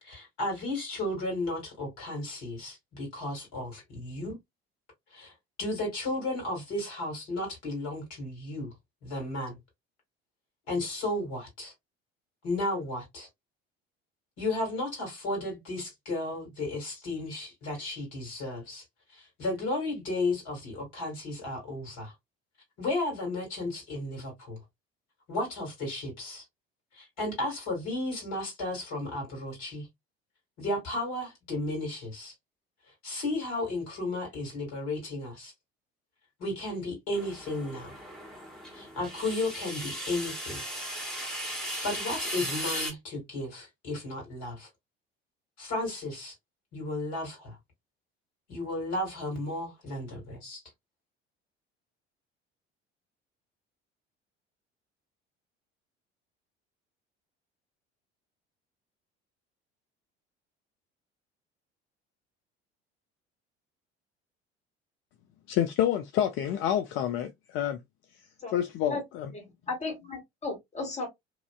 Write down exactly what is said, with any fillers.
Are these children not Okansis because of you? Do the children of this house not belong to you, the man? And so what? Now what? You have not afforded this girl the esteem sh that she deserves. The glory days of the Okansis are over. Where are the merchants in Liverpool? What of the ships? And as for these masters from Abrochi, their power diminishes. See how Nkrumah is liberating us. We can be anything now. Akuyo can be anything. But what is mine to give if not love? Francis, you will love her. You will love her more than the rest. Since no one's talking, I'll comment. Um, first of all, um, I think, oh, oh, sorry.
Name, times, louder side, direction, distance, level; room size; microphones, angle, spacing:
voice 1, 0.0-4.4 5.1-5.3 5.6-8.7 9.0-9.6 10.7-11.7 12.4-13.3 14.4-18.8 19.1-22.1 22.8-24.6 25.3-26.5 26.9-29.9 30.6-32.3 33.0-35.5 36.4-37.9 38.7-40.6 41.8-44.7 45.6-46.3 46.7-47.6 48.5-50.6, left 2 dB, 55° left, 2.1 m, -34 dB
circular saw, 37.1-42.9, equal, ahead, 1.3 m, -37 dB
voice 2, 65.5-67.8 68.5-69.3, left 10 dB, 40° left, 0.4 m, -28 dB
voice 3, 69.3-71.1, left 3 dB, 20° left, 1.4 m, -35 dB
2.9 x 2.5 x 2.2 m
figure-of-eight pair, 60°, 33 cm